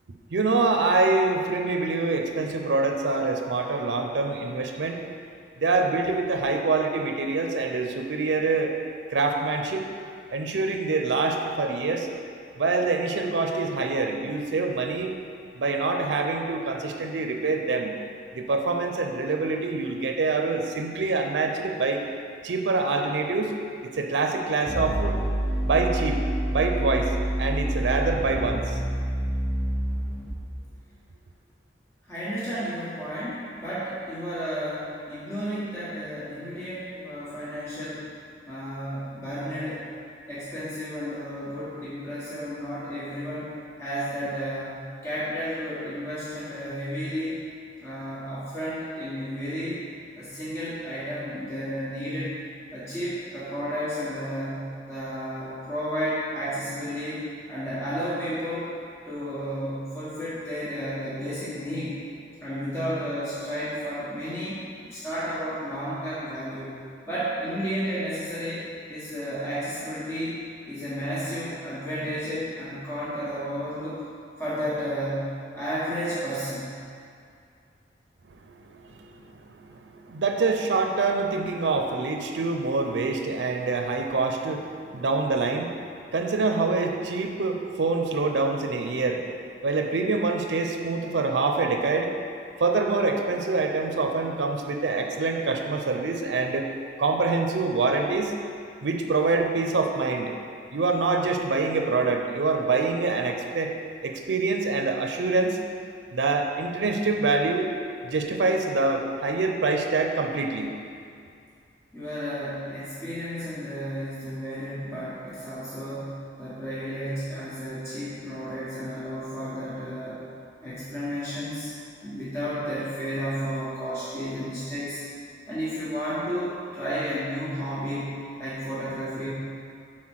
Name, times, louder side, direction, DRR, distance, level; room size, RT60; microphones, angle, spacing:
voice 1, 0.3-5.0 5.6-8.7 9.1-9.9 10.3-12.1 12.6-15.1 15.6-18.0 18.3-22.0 22.4-23.5 23.8-25.1 25.6-26.2 26.5-27.1 27.4-28.8 78.5-79.2 79.7-85.7 86.1-89.2 89.6-92.1 92.6-96.7 97.0-98.3 98.8-100.3 100.7-103.7 104.0-105.6 106.1-107.7 108.0-110.7, right 3 dB, 90° right, 4 dB, 0.5 m, -25 dB
sound 1, 24.7-30.6, right 1 dB, ahead, 0.9 m, -27 dB
voice 2, 32.1-38.1 38.4-39.9 40.3-43.5 43.8-47.4 47.8-49.8 50.1-52.3 52.7-58.7 59.0-62.0 62.4-66.7 67.0-68.6 68.9-70.4 70.7-74.0 74.4-76.7 111.9-120.2 120.6-121.7 122.0-125.0 125.5-129.3, equal, 15° left, -12 dB, 1.4 m, -32 dB
5.8 x 4.4 x 6.2 m, 2.3 s
head